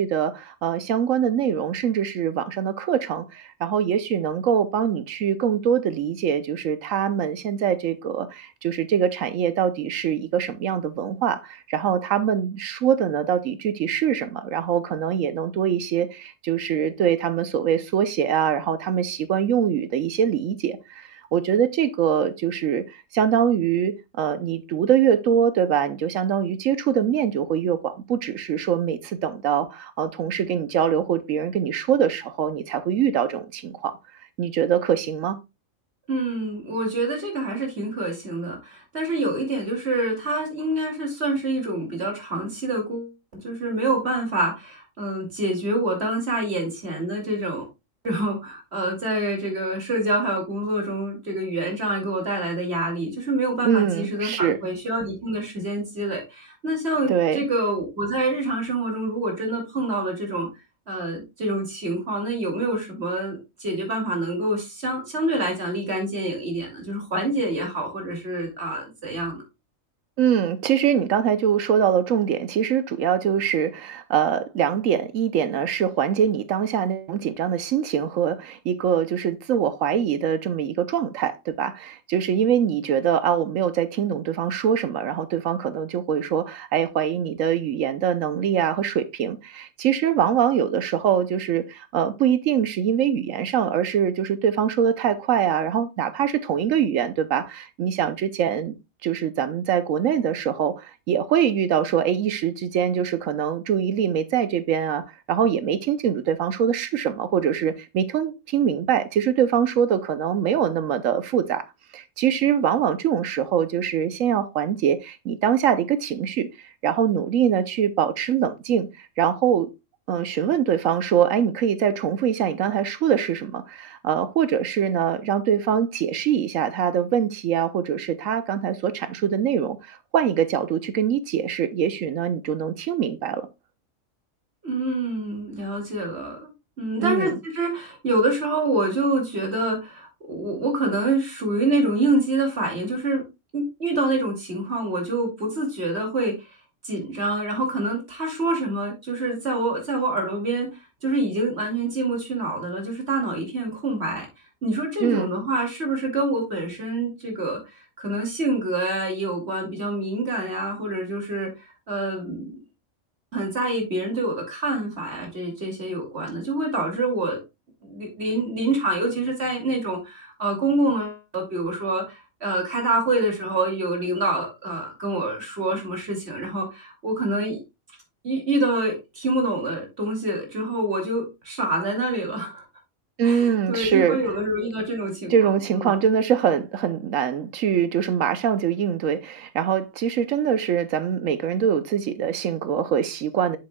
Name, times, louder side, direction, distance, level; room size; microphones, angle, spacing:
voice 1, 0.0-22.8 23.1-33.9 34.4-35.4 53.6-54.6 57.1-57.4 70.2-98.7 99.0-105.0 105.3-111.6 111.9-116.5 116.8-119.7 120.1-133.5 137.0-137.3 155.0-155.3 183.2-184.2 185.3-193.6, right 9 dB, 85° right, 1.1 m, -23 dB
voice 2, 36.1-47.6 48.0-60.5 60.9-69.4 134.6-136.5 136.8-143.2 143.5-146.5 146.8-150.7 151.0-154.3 154.6-157.6 158.0-161.5 161.9-162.6 163.3-167.4 167.8-177.6 178.2-182.6 183.2-185.3 185.7-186.0, right 2 dB, 55° right, 2.8 m, -26 dB
7.7 x 7.3 x 2.2 m
omnidirectional pair, 1.3 m